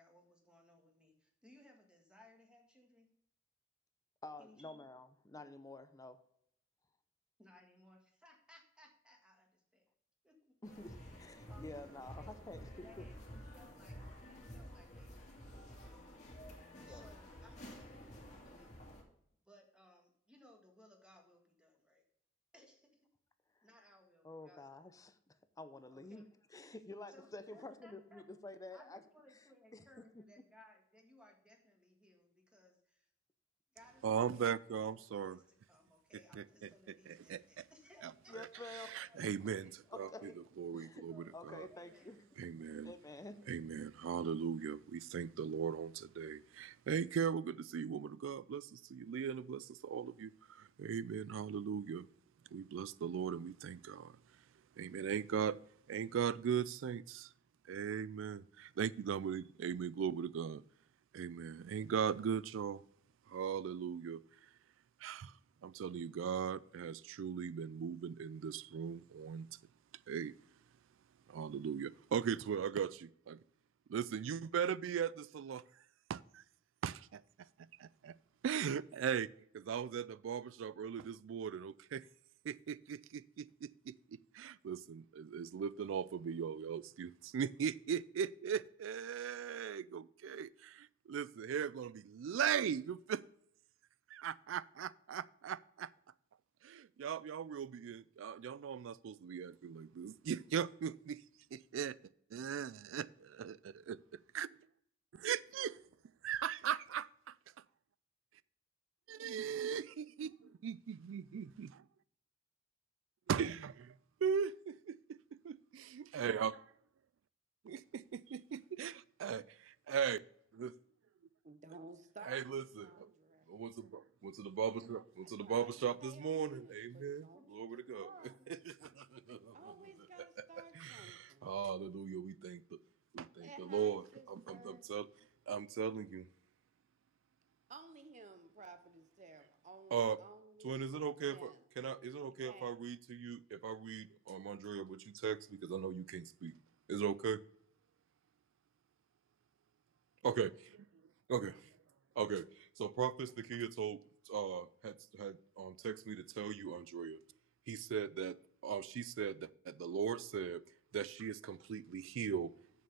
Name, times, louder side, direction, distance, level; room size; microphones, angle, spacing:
voice 1, 0.0-3.1 4.4-4.9 7.4-9.9 10.2-10.6 11.5-16.1 16.6-18.9 19.4-22.0 22.5-23.0 23.6-24.8 25.9-26.3 27.1-28.2 28.7-33.1 33.7-39.2 39.6-39.7 40.0-40.4 40.8-41.4 41.7-42.2 42.4-42.8 43.2-43.7 127.3-127.5 127.7-127.8 128.2-129.0, left 1 dB, 5° right, 1.7 m, -64 dB
voice 2, 4.2-6.2 10.6-13.1 16.8-17.1 23.6-23.7 24.2-26.2 26.5-29.0 29.7-29.8 38.3-38.9 39.2-39.5 39.9-40.3 40.7-41.0 41.3-42.2 42.8-43.4, left 2 dB, 20° left, 0.6 m, -50 dB
sound 1, 10.6-19.0, equal, 40° left, 2.2 m, -52 dB
voice 3, 34.0-35.4 36.3-36.7 37.1-37.6 38.0-38.1 38.4-38.5 38.9-40.3 40.6-41.7 42.4-42.9 43.5-52.1 52.5-54.1 54.8-55.6 55.9-57.3 57.7-60.6 61.1-62.8 63.3-64.2 65.0-65.3 65.6-69.5 70.1-70.3 71.3-73.4 73.9-75.6 76.1-76.4 76.8-77.2 77.8-78.1 78.4-79.3 79.5-82.1 82.4-93.2 94.1-95.9 96.6-101.2 101.5-101.9 102.3-104.0 104.3-104.5 105.1-105.8 106.2-107.4 109.1-111.8 113.3-115.2 115.4-116.6 117.6-120.2 120.5-120.7 122.3-123.1 123.5-128.1 128.5-129.6 130.4-130.5 130.7-132.6 133.1-135.1 135.5-136.3 139.9-140.2 140.6-146.5 146.9-147.4 150.2-150.8 151.3-151.6 152.2-152.5 152.8-154.0 154.3-157.2 157.7-158.4 158.6-160.6 160.9-162.5, right 7 dB, 80° right, 0.3 m, -39 dB
voice 4, 121.4-123.6 125.2-127.4 127.9-128.4 129.5-131.5 133.4-134.9 137.7-140.8 141.2-141.6 142.3-142.7, right 4 dB, 40° right, 0.7 m, -55 dB
6.8 x 6.3 x 6.8 m
head